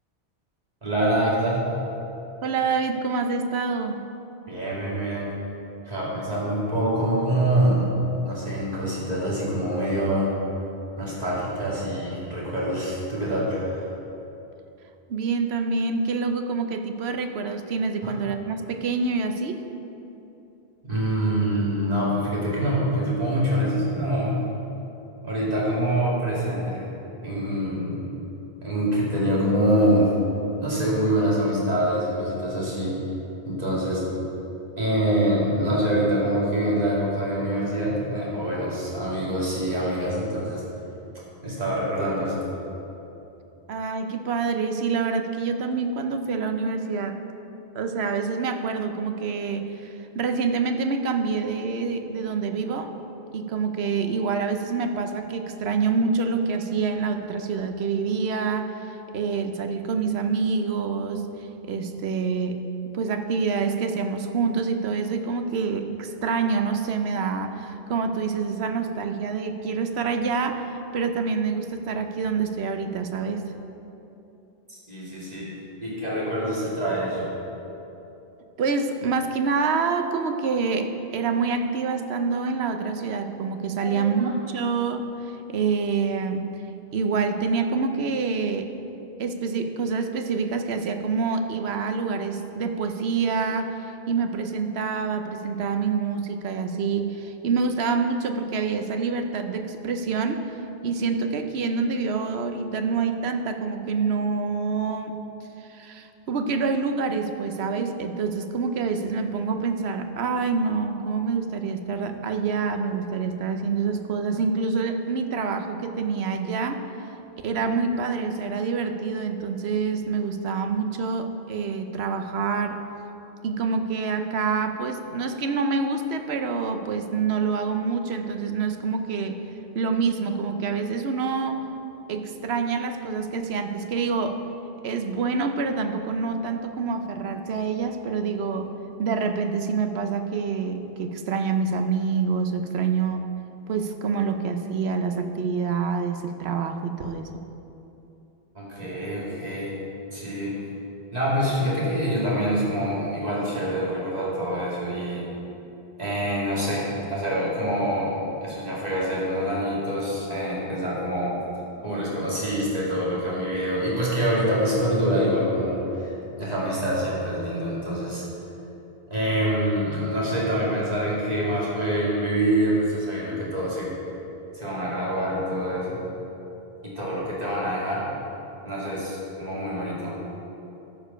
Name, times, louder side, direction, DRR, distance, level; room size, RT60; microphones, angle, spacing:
voice 1, 0.8-1.6 4.5-5.3 5.9-10.3 11.0-13.8 18.0-18.1 20.8-24.4 25.2-26.8 27.2-28.1 28.6-30.1 30.6-32.9 33.5-34.0 34.8-40.6 41.4-42.4 74.7-75.5 75.8-77.3 83.8-84.3 148.5-149.8 150.1-150.5 151.1-155.3 156.0-161.3 161.8-168.2 169.1-173.9 174.5-176.0 176.8-178.1 178.6-180.1, right 1 dB, 40° right, -7 dB, 2.6 m, -25 dB
voice 2, 2.4-4.0 15.1-19.6 43.7-47.2 47.7-52.9 53.3-61.2 61.7-62.7 62.9-73.4 78.6-85.1 85.5-86.5 86.9-88.7 89.2-93.8 94.1-100.5 100.8-105.2 105.6-116.9 117.4-122.8 123.4-129.4 129.7-131.6 132.1-134.4 134.8-138.7 139.0-143.2 143.7-147.4, right 5 dB, 80° right, 6 dB, 1.0 m, -26 dB
13.5 x 5.1 x 5.5 m, 2.9 s
omnidirectional pair, 1.1 m